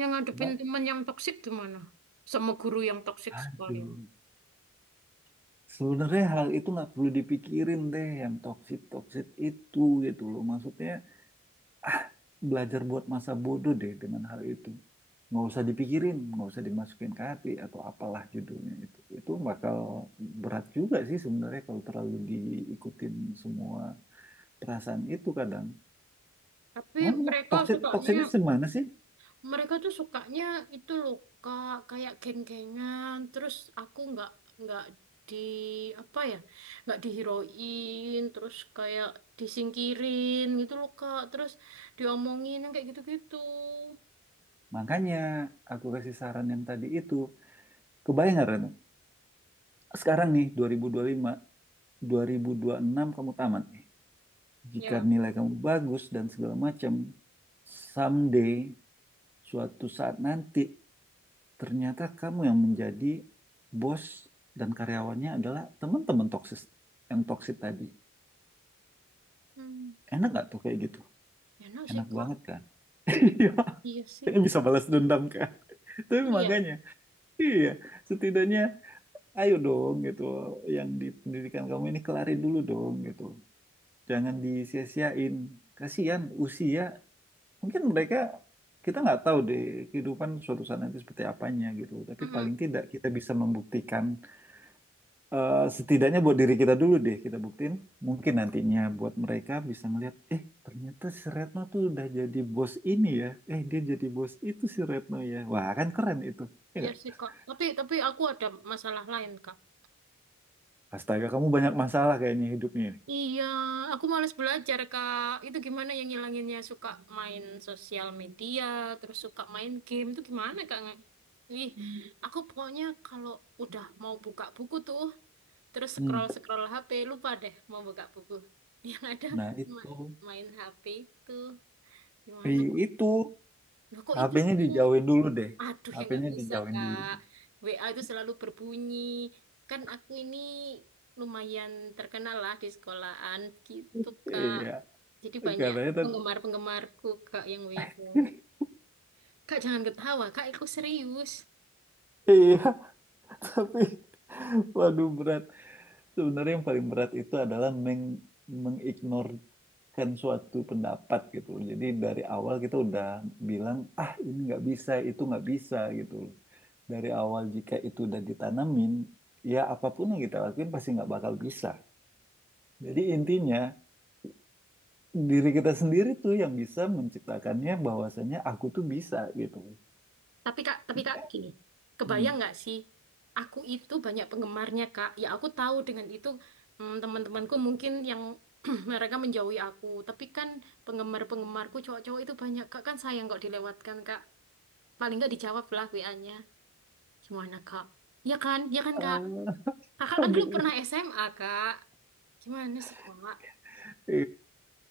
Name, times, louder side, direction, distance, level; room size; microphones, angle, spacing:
voice 1, 0.0-1.9 2.3-4.0 26.9-28.3 29.4-34.3 34.6-35.0 35.3-44.0 54.8-55.1 69.6-69.9 71.6-72.3 73.8-74.3 76.3-76.6 92.2-92.5 106.8-109.6 113.1-121.0 121.5-125.2 125.7-128.4 128.8-129.4 129.7-129.8 130.2-131.6 131.9-132.6 133.9-134.9 135.6-139.3 139.7-140.8 141.2-143.9 144.3-144.7 145.2-148.2 149.5-151.4 180.4-181.6 182.0-182.8 183.4-186.5 186.8-188.4 188.6-194.2 195.0-196.4 197.3-197.9 198.2-199.2 200.0-201.8 202.5-203.4, right 6 dB, 70° right, 0.6 m, -34 dB
voice 2, 3.3-4.1 5.7-11.0 11.8-12.1 12.4-14.8 15.3-24.0 24.6-25.8 27.0-28.9 44.7-47.3 48.1-48.7 49.9-51.4 52.0-53.8 54.7-57.1 57.7-58.7 59.5-60.7 61.6-63.2 63.7-64.2 64.6-66.6 67.1-67.9 70.1-70.9 71.9-72.6 73.1-73.8 74.3-75.5 75.9-76.8 77.4-79.0 79.3-83.4 84.1-87.0 87.6-88.4 88.9-94.4 95.3-106.5 106.7-106.9 110.9-113.0 126.0-126.2 129.3-130.1 132.4-133.3 134.1-135.5 135.9-137.1 143.9-144.8 145.4-146.1 147.8-148.4 152.3-152.9 153.4-153.9 154.3-155.9 156.2-158.2 158.5-159.4 160.0-166.3 166.9-169.1 169.4-171.8 172.8-173.7 174.2-174.3 175.1-179.7 182.1-182.3 199.0-199.5 200.2-200.6 202.8-203.1 203.4-204.2, right 1 dB, 10° right, 0.7 m, -29 dB
19.0 x 7.9 x 4.1 m
head